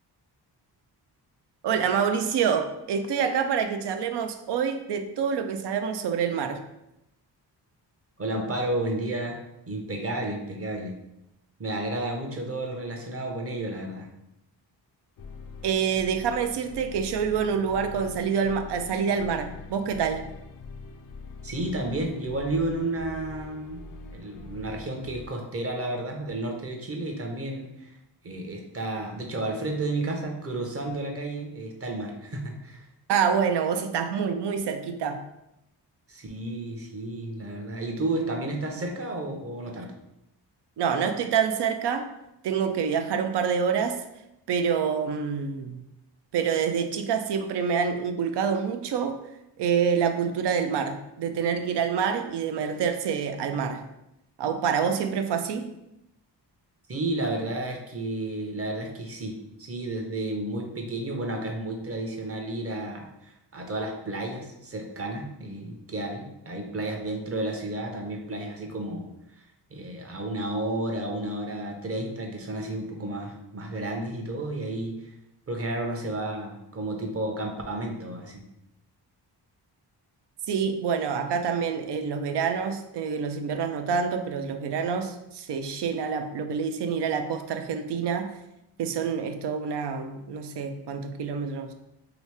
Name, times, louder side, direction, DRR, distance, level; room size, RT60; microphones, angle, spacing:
voice 1, 1.6-6.6 15.6-20.3 33.1-35.2 40.8-42.1 42.4-44.0 44.5-45.8 46.3-49.2 49.6-53.8 54.4-55.7 80.5-88.4 88.8-91.7, right 6 dB, 70° right, 7 dB, 0.5 m, -27 dB
voice 2, 8.2-9.4 9.7-10.9 11.6-14.1 21.4-23.8 24.1-28.0 28.2-32.9 36.1-39.9 56.9-69.1 69.4-69.5 69.7-75.1 75.5-78.4, right 2 dB, 35° right, 2 dB, 0.7 m, -32 dB
sound 1, 15.2-25.3, left 3 dB, 50° left, 0.4 m, -43 dB
3.0 x 2.7 x 3.3 m, 0.86 s
cardioid pair, 70°, 42 cm